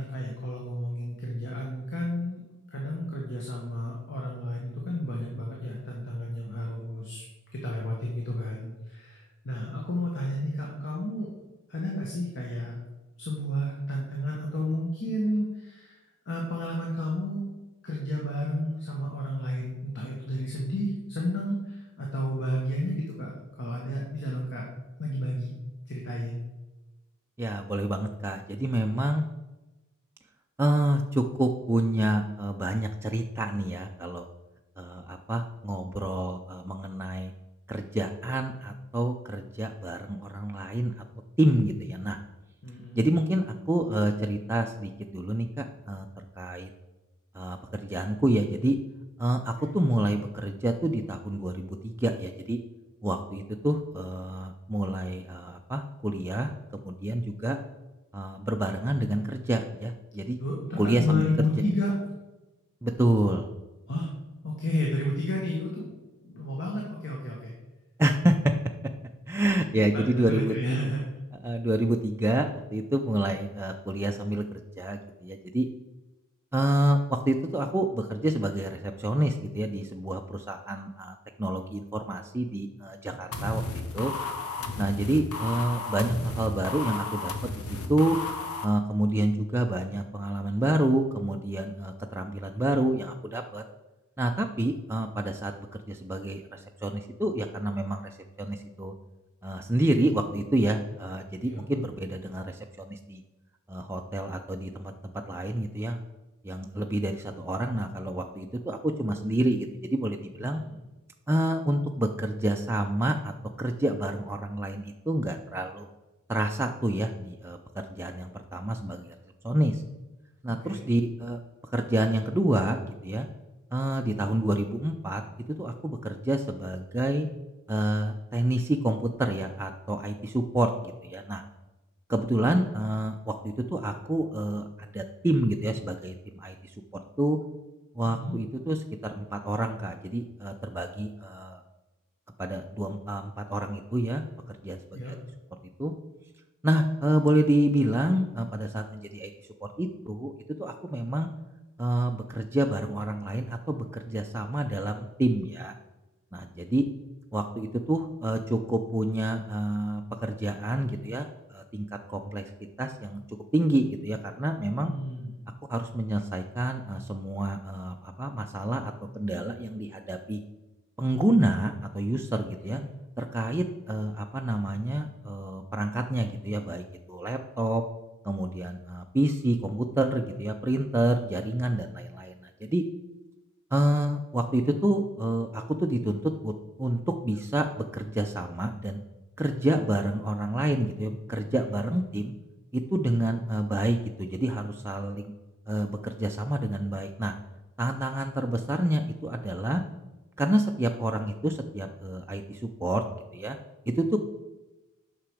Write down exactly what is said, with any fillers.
Kak, ya kalau ngomongin kerjaan kan kadang kerja sama orang lain itu kan banyak banget ya tantangan yang harus kita lewatin gitu kan. Nah, aku mau tanya nih Kak, kamu ada nggak sih kayak sebuah tantangan atau mungkin, eee, pengalaman kamu kerja bareng sama orang lain, entah itu dari sedih, seneng, atau bahagianya gitu Kak? Kalau ada bisa dong Kak bagi-bagi, ceritain. Ya, boleh banget, Kak. Jadi memang, eee, cukup punya, eee, banyak cerita nih ya kalau, eee, apa, ngobrol, eee, mengenai kerjaan atau kerja bareng orang lain atau tim gitu ya. Nah, Mhm. jadi mungkin aku, eee, cerita sedikit dulu nih, Kak, eee, terkait, eee, pekerjaanku ya. Jadi, eee, aku tuh mulai bekerja tuh di tahun dua ribu tiga ya. Jadi waktu itu tuh, eee, mulai, eee, apa, kuliah kemudian juga, eee, berbarengan dengan kerja ya. Jadi Du kuliah tahun sambil kerja. dua ribu tiga? Betul. Wah, oke dua ribu tiga nih, itu lama banget. Oke oke oke. Ya Hebat, jadi dua betul ribu itu ya. heeh, dua ribu tiga waktu itu mulai, eee, kuliah sambil kerja gitu ya. Jadi, eee, waktu itu tuh aku bekerja sebagai resepsionis gitu ya di sebuah perusahaan, eee, teknologi informasi di, eee, Jakarta waktu itu. Nah jadi, eee, banyak hal baru yang aku dapat di situ, eee, kemudian juga banyak pengalaman baru, kemudian, eee, keterampilan baru yang aku dapat. Nah tapi, eee, pada saat bekerja sebagai resepsionis itu ya karena memang resepsionis itu, eee, sendiri waktu itu ya, eee, jadi mungkin berbeda dengan resepsionis di, eee, hotel atau di tempat-tempat lain gitu ya, yang lebih dari satu orang. Nah kalau waktu itu tuh aku cuma sendiri gitu. Jadi boleh dibilang, Eee, untuk bekerja sama atau kerja bareng orang lain itu nggak terlalu terasa tuh ya di, eee, pekerjaan yang pertama sebagai resepsionis. Nah terus Oke. di, eee, pekerjaan yang kedua gitu ya, eee, di tahun dua ribu empat itu tuh aku bekerja sebagai, eee, teknisi komputer ya atau I T support gitu ya. Nah kebetulan, eee, waktu itu tuh aku, eee, ada tim gitu ya sebagai tim I T support tuh, Mhm. waktu itu tuh sekitar empat orang, Kak. Jadi, eee, terbagi, eee, kepada dua eee, empat orang itu ya pekerjaan sebagai Ya. I T support itu. Nah, eee, boleh dibilang, eee, pada saat menjadi I T support itu, itu tuh aku memang, eee, bekerja bareng orang lain atau bekerja sama dalam tim ya. Nah, jadi waktu itu tuh, eee, cukup punya, eee, pekerjaan gitu ya, eee, tingkat kompleksitas yang cukup tinggi gitu ya, karena memang Mmm. aku harus menyelesaikan, eee, semua, eee, apa, masalah atau kendala yang dihadapi pengguna atau user gitu ya, terkait, eee, apa namanya, eee, perangkatnya gitu ya, baik itu laptop, kemudian, eee, P C, komputer gitu ya, printer, jaringan dan lain-lain. Nah, jadi Eee, waktu itu tuh, eee, aku tuh dituntut ut untuk bisa bekerja sama dan kerja bareng orang lain gitu ya, kerja bareng tim itu dengan, eee, baik gitu. Jadi harus saling, eee, bekerja sama dengan baik. Nah, tantangan terbesarnya itu adalah karena setiap orang itu, setiap, eee, I T support gitu ya, itu tuh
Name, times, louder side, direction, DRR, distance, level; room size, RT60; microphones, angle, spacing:
voice 1, 0.0-2.4 2.7-7.2 7.6-11.3 11.7-12.8 13.2-15.9 16.3-17.4 17.8-23.3 23.6-24.6 25.0-25.5 25.9-26.4 42.6-43.0 49.6-49.7 60.4-61.9 63.9-64.1 64.4-65.9 66.2-67.5 69.9-71.0 83.3-83.4 84.6-84.8 101.4-101.6 110.4-110.6 120.5-120.8 138.0-138.4 144.9-145.2 164.8-165.3 172.7-172.9 191.5-191.7, left 1 dB, 55° left, -2 dB, 1.6 m, -31 dB
voice 2, 27.4-29.3 30.6-34.3 34.8-37.3 37.7-40.9 41.4-42.2 42.9-46.1 46.4-46.7 47.3-48.8 49.2-52.6 53.0-57.6 58.1-60.4 60.8-61.2 62.8-63.5 68.0-68.5 69.3-70.6 71.4-74.4 74.8-75.7 76.5-84.1 84.8-88.2 88.6-93.6 94.2-98.9 99.4-103.2 103.7-106.0 106.4-110.6 111.3-113.3 113.6-115.9 116.3-117.6 117.9-119.1 119.4-119.8 120.4-121.4 121.7-123.3 123.7-125.2 125.6-127.3 127.7-131.4 132.1-134.7 134.9-136.7 137.2-137.4 138.0-141.6 142.4-145.1 145.8-145.9 146.6-149.3 149.6-150.3 150.6-151.3 151.8-155.7 156.3-156.9 157.3-162.4 162.8-163.2 163.5-164.9 165.7-170.4 171.0-172.8 173.2-177.8 178.2-182.8 183.7-186.5 186.8-189.0 189.4-192.3 192.7-195.2 195.7-197.3 197.8-199.8 200.4-203.0 203.3-203.6 203.9-204.2, right 1 dB, 10° right, 3 dB, 0.4 m, -28 dB
sound 1, 83.3-88.7, left 3 dB, 75° left, 1.0 m, -33 dB
8.9 x 6.0 x 4.9 m, 1.1 s
head